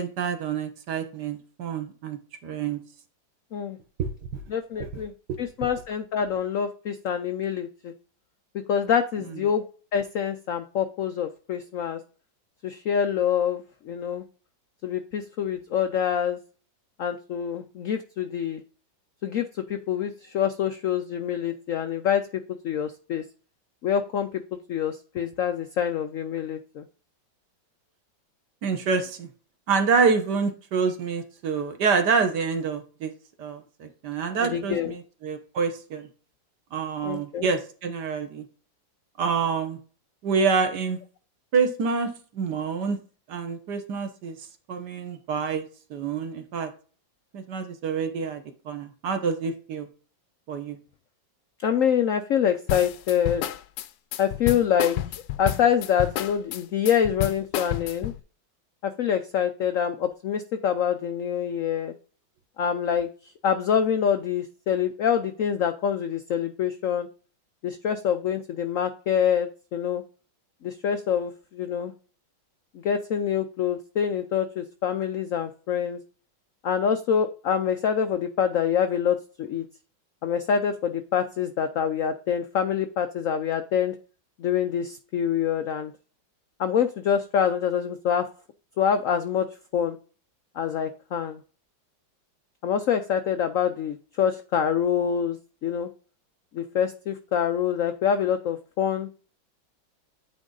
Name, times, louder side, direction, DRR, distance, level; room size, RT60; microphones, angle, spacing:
voice 1, 0.0-2.8 4.0-4.1 5.3-5.4 28.6-29.3 29.7-33.1 33.4-36.1 36.7-38.5 39.2-39.8 40.2-41.0 41.5-43.0 43.3-44.4 44.7-46.7 47.3-49.9 50.5-50.8, right 5 dB, 65° right, 7 dB, 1.5 m, -27 dB
voice 2, 4.5-5.1 5.4-7.9 8.7-9.6 9.9-12.0 12.6-14.2 14.8-16.4 17.0-18.6 19.2-22.2 22.6-23.2 23.8-24.4 24.7-26.8 34.4-35.0 37.0-37.5 51.6-53.4 54.2-55.0 55.4-58.1 58.8-61.9 62.6-63.1 63.4-67.1 67.6-70.0 70.6-71.9 72.7-76.0 76.6-79.7 80.2-83.9 84.4-85.9 86.6-88.3 88.8-89.5 89.7-90.0 90.6-91.4 92.6-95.9 96.5-99.1, left 8 dB, 90° left, 8 dB, 0.7 m, -26 dB
sound 1, 52.7-58.2, left 12 dB, 75° left, 1.2 m, -30 dB
9.0 x 3.5 x 3.9 m, 0.38 s
omnidirectional pair, 2.1 m